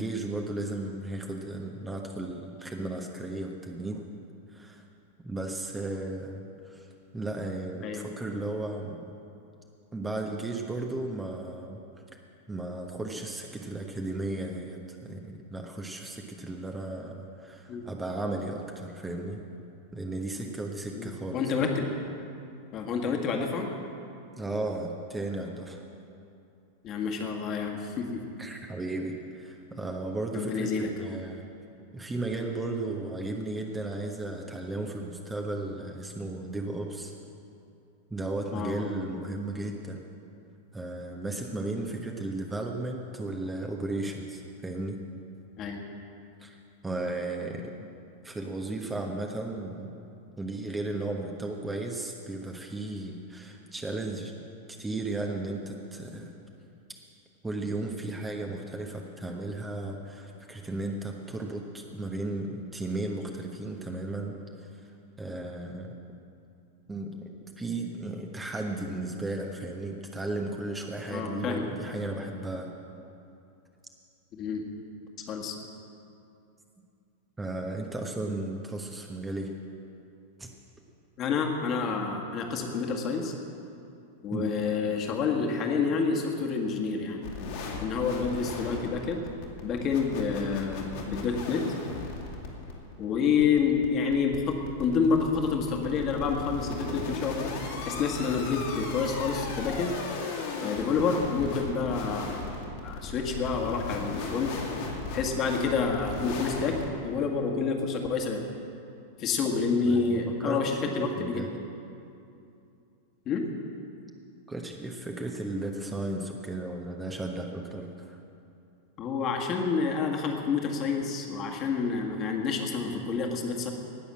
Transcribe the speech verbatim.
الجيش برضه لازم هاخد إن أنا أدخل الخدمة العسكرية والتجنيد. بس آه، لا يعني ايوه. بفكر اللي هو بعد الجيش برضه ما ما ادخلش السكة الأكاديمية ديت، يعني لا اخش في سكة اللي انا ابقى عملي اكتر، فاهمني؟ لان دي سكة ودي سكة هو انت خالص. مرتب هو انت مرتب على الدفعه؟ اه تاني على الدفعة. يا عم ما شاء الله يا عم. حبيبي. آه برضه ربنا فكرة يزيدك. إن في مجال برضه عاجبني جدا عايز اتعلمه في المستقبل، اسمه ديف اوبس. دوت مجال اه. مهم جدا. آه ماسك ما بين فكرة الديفلوبمنت والاوبريشنز، فاهمني؟ ايوه. في الوظيفة عامة، ودي غير ان هو مرتبه كويس، بيبقى فيه تشالنج كتير، يعني ان انت ت- كل يوم في حاجة مختلفة بتعملها. فكرة ان انت بتربط ما بين تيمين مختلفين تماما. آه، في تحدي بالنسبة لك، فاهمني؟ بتتعلم كل شوية حاجة اه جديدة، ودي فاهم. حاجة أنا بحبها. مم. خالص. آه، أنت أصلا تخصص في مجال إيه؟ انا انا انا قسم كمبيوتر ساينس، وشغال حاليا يعني سوفت وير انجينير، يعني ان هو بدرس دلوقتي باك اند باك اند بالدوت نت. ويعني بخط من ضمن برضه الخطط المستقبليه اللي انا بعد ما اخلص الدوت نت ان شاء الله، بحيث نفسي ان انا بقيت كويس خالص في باك اند ديفلوبر، ممكن بقى سويتش بقى واروح على الفرونت، بحيث بعد كده اكون فول ستاك ديفلوبر، ويكون لي فرصه كويسه في السوق، لاني اغلب مفكرتش الشركات دلوقتي بيجي. أمم؟ مفكرتش ليه في فكرة الداتا ساينس وكده، ولا ده شدك أكتر؟ هو عشان انا دخلت كمبيوتر ساينس، وعشان ما عندناش اصلا في الكليه قسم داتا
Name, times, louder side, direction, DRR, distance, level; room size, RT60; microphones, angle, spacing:
voice 1, 0.0-4.0 4.5-4.8 5.2-6.9 7.1-9.0 9.9-11.8 12.5-19.4 19.9-21.4 24.4-25.8 28.4-31.5 31.9-37.1 38.1-40.0 40.7-45.0 46.4-46.6 46.8-47.9 48.2-49.9 50.4-54.3 54.8-56.3 57.4-64.3 65.2-65.9 66.9-67.3 67.6-72.7 77.4-79.5 80.4-80.5 84.3-84.4 85.9-86.0 109.8-111.5 114.5-118.2, right 2 dB, 10° right, 1 dB, 1.2 m, -35 dB
voice 2, 20.9-21.9 22.7-23.7 26.8-28.2 30.3-30.9 38.5-38.8 45.6-45.8 71.1-71.6 74.3-74.6 75.3-75.5 81.2-83.3 84.2-87.3 87.8-89.2 89.6-91.6 93.0-97.5 97.8-100.0 100.6-102.3 102.8-104.5 105.1-106.7 107.0-108.4 109.2-111.4 113.3-113.4 119.0-123.7, left 5 dB, 35° left, 2 dB, 1.9 m, -28 dB
sound 1, 87.2-106.9, left 3 dB, 50° left, 2.4 m, -37 dB
19.0 x 7.0 x 7.6 m, 2.6 s
figure-of-eight pair, 90°, 0 cm